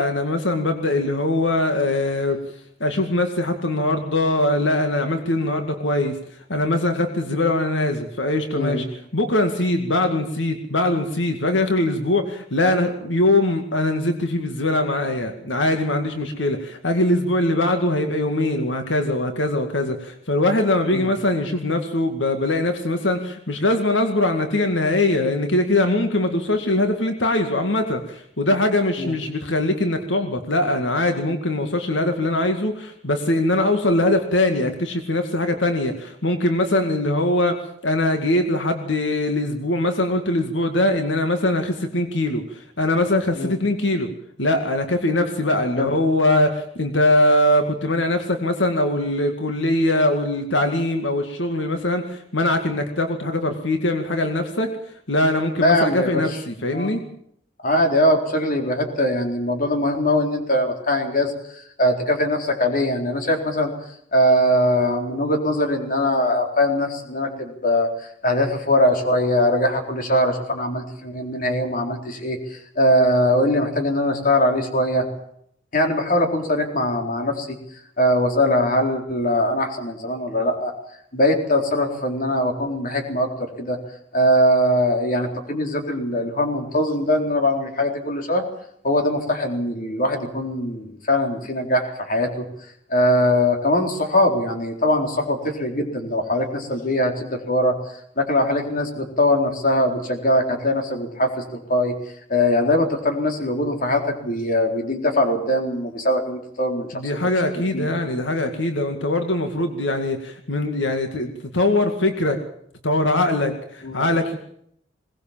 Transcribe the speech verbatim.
انا مثلا ببدا اللي هو آه، اشوف نفسي حتى النهارده، لا انا عملت ايه النهارده كويس. انا مثلا خدت الزباله وانا نازل فقشطه ماشي، مم. بكره نسيت، بعده نسيت، بعده نسيت، فاجي اخر الاسبوع لا انا يوم انا نزلت فيه بالزباله معايا عادي ما عنديش مشكله، اجي الاسبوع اللي بعده هيبقى يومين، وهكذا وهكذا وهكذا. فالواحد لما بيجي مثلا يشوف نفسه ب- بلاقي نفسي مثلا مش لازم أنا اصبر على النتيجه النهائيه، لان كده كده ممكن ما توصلش للهدف اللي انت عايزه عامه، وده حاجه مش مش بتخليك انك تحبط. لا انا عادي ممكن ما اوصلش للهدف اللي انا عايزه، بس ان انا اوصل لهدف تاني، اكتشف في نفسي حاجه تانيه. ممكن مثلا اللي هو انا جيت لحد الاسبوع مثلا قلت الاسبوع ده ان انا مثلا هخس اتنين كيلو، انا مثلا خسيت اتنين كيلو، لا انا كافئ نفسي بقى اللي هو انت كنت مانع نفسك مثلا، او الكليه او التعليم او الشغل مثلا منعك انك تاخد حاجه ترفيه تعمل حاجه لنفسك، لا انا ممكن لا يا مثلا عم يا اكافئ نفسي، باشا، فاهمني؟ عادي اه بشكل يبقى حتى يعني الموضوع ده مهم أوي إن أنت لما تحقق إنجاز آه، تكافئ نفسك عليه. يعني أنا شايف مثلا آه، من وجهة نظري إن أنا أقيم نفسي، إن أنا أكتب آه، أهدافي في ورقة شوية، أراجعها كل شهر أشوف أنا عملت في منها إيه وما عملتش إيه، آه، وإيه اللي محتاج إن أنا أشتغل عليه شوية. يعني بحاول أكون صريح مع مع نفسي، آه، وأسألها هل أنا أحسن من زمان ولا لأ. بقيت أتصرف في إن أنا بكون بحكمة أكتر كده. آه، يعني التقييم الذاتي اللي هو المنتظم ده، إن أنا بعمل الحاجة دي كل شهر، هو ده مفتاح إن الواحد يكون فعلا في نجاح في حياته. آه، كمان الصحاب، يعني طبعا الصحبة بتفرق جدا. لو حواليك ناس سلبية هتشدك لورا، لكن لو حواليك ناس بتطور نفسها وبتشجعك هتلاقي نفسك بتحفز تلقائي. آه، يعني دايما تختار الناس اللي وجودهم في حياتك بي- بيديك دفعة لقدام، وبيساعدك إن أنت تطور من دي شخصيتك حاجة بشكل أكيدة، كبير. يعني دي حاجة أكيدة، وأنت برضه المفروض يعني من يعني ت- تطور فكرك، تطور عقلك، عقلك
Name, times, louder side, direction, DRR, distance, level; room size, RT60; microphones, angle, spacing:
voice 1, 0.0-2.4 2.8-6.1 6.5-8.8 9.1-37.6 37.8-44.1 44.4-54.7 55.1-57.0 106.9-112.4 112.8-114.4, left 1 dB, 90° left, 6 dB, 2.2 m, -22 dB
voice 2, 55.6-56.2 56.7-56.9 57.6-63.7 64.1-75.0 75.7-77.6 78.0-80.7 81.1-83.8 84.1-88.4 88.8-92.5 92.9-97.8 98.2-101.9 102.3-106.9 107.5-107.9 113.8-114.0, left 1 dB, 50° left, 4 dB, 4.0 m, -21 dB
21.5 x 19.0 x 7.5 m, 0.69 s
head